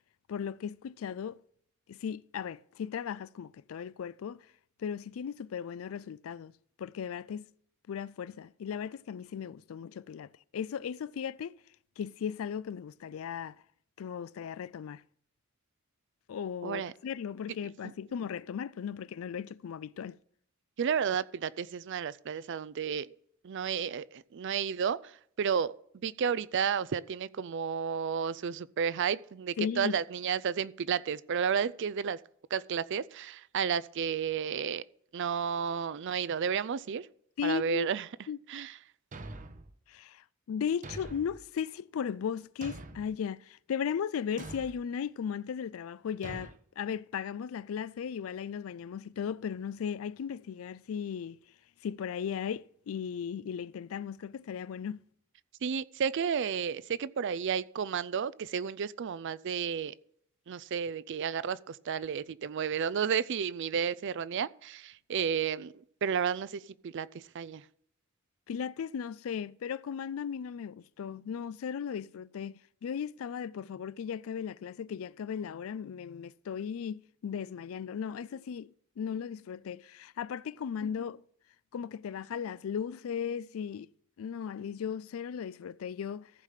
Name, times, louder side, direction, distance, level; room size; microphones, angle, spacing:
voice 1, 0.3-1.4 1.9-4.5 4.8-6.5 6.8-7.5 7.9-11.6 12.0-13.6 14.0-15.0 16.3-20.2 29.6-30.0 37.4-37.9 38.3-38.4 39.9-51.4 51.8-55.0 68.5-81.2 81.7-83.9 84.2-86.3, left 7 dB, 70° left, 0.3 m, -36 dB
voice 2, 16.6-16.9 20.8-23.1 23.4-25.7 26.0-32.2 32.5-34.8 35.1-37.1 37.4-38.1 38.5-38.7 55.6-59.9 60.5-65.7 66.0-67.6, right 7 dB, 60° right, 0.4 m, -32 dB
Thump thud, 39.1-39.7 40.8-41.4 42.6-43.2 44.4-44.8 46.2-46.6, right 2 dB, 40° right, 0.8 m, -44 dB
14.5 x 5.0 x 5.6 m
head